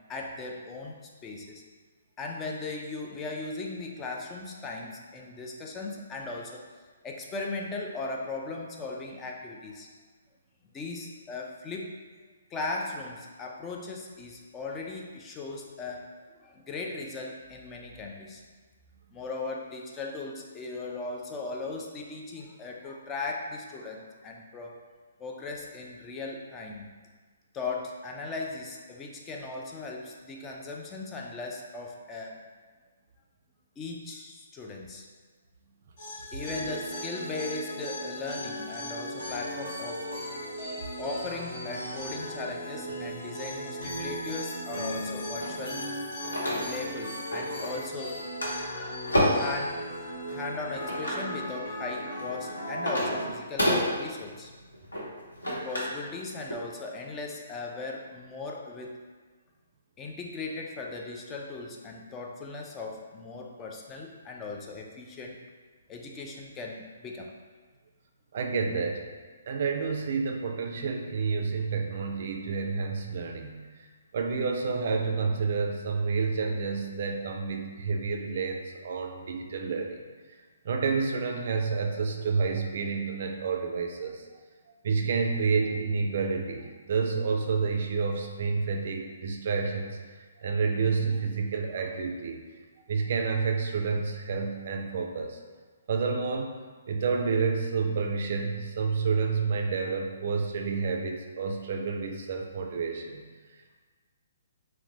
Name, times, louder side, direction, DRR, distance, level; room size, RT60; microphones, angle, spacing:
voice 1, 0.1-1.0 1.2-1.6 2.2-6.6 7.0-9.9 10.7-11.9 12.5-16.1 16.4-18.4 19.1-24.7 25.2-26.9 27.5-32.4 33.8-35.1 36.3-40.1 40.6-40.7 41.0-45.8 46.6-48.2 48.5-49.8 50.0-54.5 55.4-58.9 60.0-65.4 65.9-67.3, left 3 dB, 20° left, 0 dB, 0.4 m, -38 dB
sound 1, 36.0-53.3, equal, 50° left, 1.1 m, -37 dB
sound 2, 45.4-47.0 47.3-47.9 48.1-49.6 50.3-51.3 51.9-56.0 56.3-56.5, equal, 85° left, 1.0 m, -30 dB
voice 2, 68.3-69.1 69.5-73.6 74.1-80.0 80.6-84.2 84.8-90.0 90.4-92.4 92.9-95.4 95.9-96.6 96.9-103.2, right 5 dB, 50° right, 3 dB, 0.4 m, -29 dB
3.9 x 2.1 x 3.0 m, 1.4 s
figure-of-eight pair, 130°, 0 cm